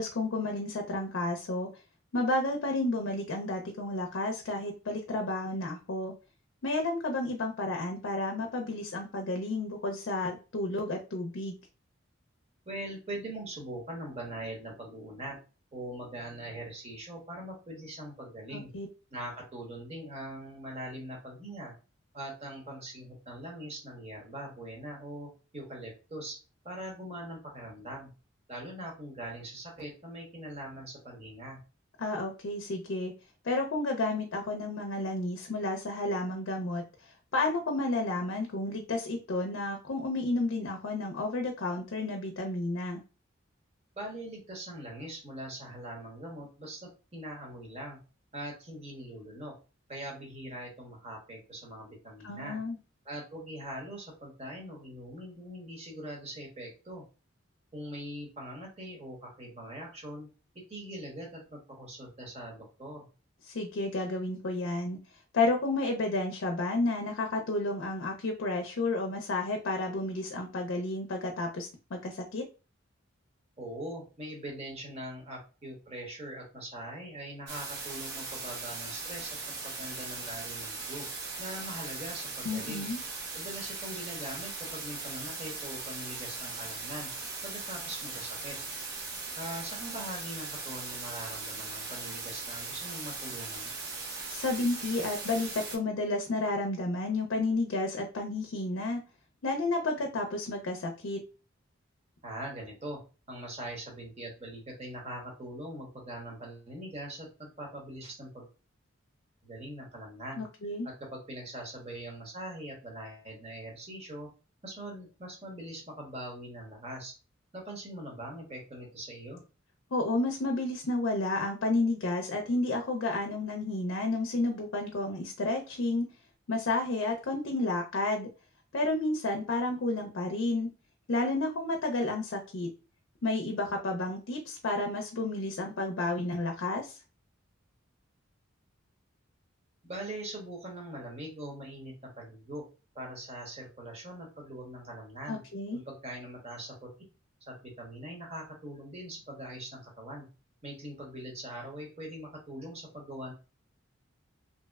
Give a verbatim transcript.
kong gumaling sa trangkaso, mabagal pa rin bumalik ang dati kong lakas kahit balik trabaho na ako. May alam ka bang ibang paraan para mapabilis ang pagaling bukod sa tulog at tubig? Well, pwede mong subukan ng banayad na pag-uunat o magaan na ehersisyo para mapabilis ang paggaling. Okay. Nakakatulong din ang malalim na paghinga at ang pagsinghot ng langis ng yerba, buena o eucalyptus para gumana ang pakiramdam, lalo na kung galing sa sakit na may kinalaman sa paghinga. Ah, okay, sige. Pero kung gagamit ako ng mga langis mula sa halamang gamot, paano ko malalaman kung ligtas ito na kung umiinom din ako ng over-the-counter na bitamina? Bale, ligtas ang langis mula sa halamang gamot basta inaamoy lang at hindi nilulunok. Kaya bihira itong makaapekto sa mga bitamina. Ah, At huwag ihalo sa pagkain o inumin kung hindi sigurado sa epekto. Kung may pangangati o kakaibang reaksyon, itigil agad at magpakonsulta sa doktor. sige, gagawin ko yan. Pero kung may ebidensya ba na nakakatulong ang acupressure o masahe para bumilis ang pagaling pagkatapos magkasakit? Oo, may ebidensya ng acupressure at masahe ay nakakatulong ng pagbaba ng stress at pagpaganda ng lalim ng dugo na mahalaga sa paggaling. Mhm. Madalas itong ginagamit kapag may pananakit o paninigas ng kalamnan pagkatapos magkasakit. Ah, saan bahagi ng katawan mo nararamdaman ng paninigas na gusto mong matulungan? Sa binti at balikat ko madalas nararamdaman yung paninigas at panghihina, lalo na pagkatapos magkasakit. Ah, ganito. Ang masahe sa binti at balikat ay nakakatulong magpagaan ng paninigas at nagpapabilis ng paggaling ng kalamnan. Okay. At kapag pinagsasabay ang masahe at banayad na ehersisyo, mas, ma- mas mabilis makabawi ng lakas. Napansin mo na ba ang epekto nito sa iyo? Oo, mas mabilis na wala ang paninigas at hindi ako gaanong nanghina nung sinubukan ko ang stretching, masahe at konting lakad. Pero minsan parang kulang pa rin, lalo na kung matagal ang sakit. May iba ka pa bang tips para mas bumilis ang pagbawi ng lakas? Bale, subukan ng malamig o mainit na paligo para sa sirkulasyon at pagluwag ng kalamnan. Okay. Ang pagkain ng mataas sa protein at vitamina ay nakakatulong din sa pag-aayos ng katawan. Maikling pagbilad sa araw ay pwedeng makatulong sa paggawa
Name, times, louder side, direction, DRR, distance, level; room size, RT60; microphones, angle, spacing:
voice 1, 0.0-1.7 2.1-6.1 6.6-11.6 18.5-18.9 32.0-33.1 33.4-36.8 37.3-43.0 52.2-52.8 63.5-65.0 65.3-72.5 82.5-83.0 94.3-99.0 99.4-101.2 110.4-110.9 119.9-126.1 126.5-128.3 128.7-130.7 131.1-132.7 133.2-137.0 145.3-145.8, left 2 dB, 65° left, 3 dB, 0.5 m, -31 dB
voice 2, 12.7-15.4 15.7-18.7 19.1-21.7 22.1-26.3 26.6-28.1 28.5-31.6 44.0-48.0 48.3-49.5 49.9-52.6 53.0-57.0 57.7-60.3 60.7-63.1 73.6-79.4 79.6-81.1 81.4-82.9 83.3-87.1 87.4-88.6 89.3-93.7 102.2-103.0 103.3-108.5 109.4-110.5 110.8-114.3 114.6-117.1 117.5-119.4 139.8-142.6 142.9-145.4 145.7-146.9 147.5-150.3 150.6-153.3, right 1 dB, 30° right, -1 dB, 1.0 m, -42 dB
sound 1, 77.5-95.8, right 3 dB, 50° right, 0.9 m, -39 dB
3.1 x 2.7 x 2.2 m, 0.33 s
head